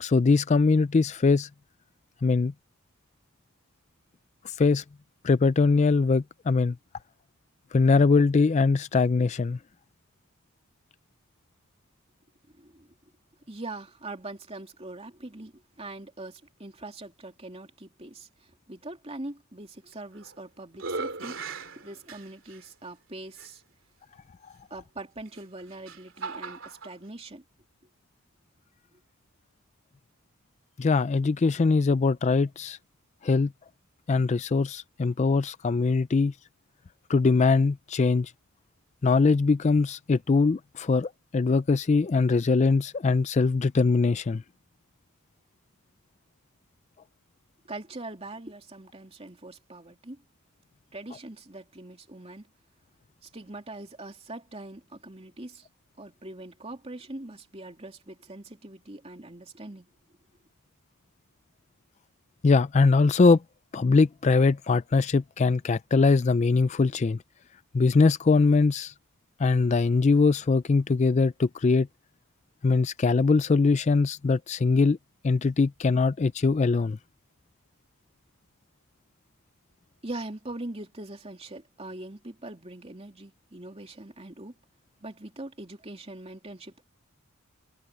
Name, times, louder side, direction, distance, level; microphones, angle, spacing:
voice 1, 0.0-1.5 2.2-2.5 4.4-4.8 5.2-6.8 7.7-9.6 30.8-32.8 33.2-33.5 34.1-36.3 37.1-38.3 39.0-44.4 62.4-63.4 63.7-67.2 67.7-68.9 69.4-71.9 72.6-75.0 75.2-77.0, left 4 dB, 30° left, 0.3 m, -22 dB
voice 2, 12.6-12.9 13.5-21.4 21.8-23.6 24.7-27.4 47.7-50.2 50.9-52.5 53.2-55.7 56.0-59.9 80.0-84.5 85.0-86.8, right 2 dB, 30° right, 2.9 m, -42 dB
sound 1, 19.9-20.4 20.7-22.6 23.4-23.5 25.2-26.9, right 4 dB, 60° right, 3.2 m, -38 dB
head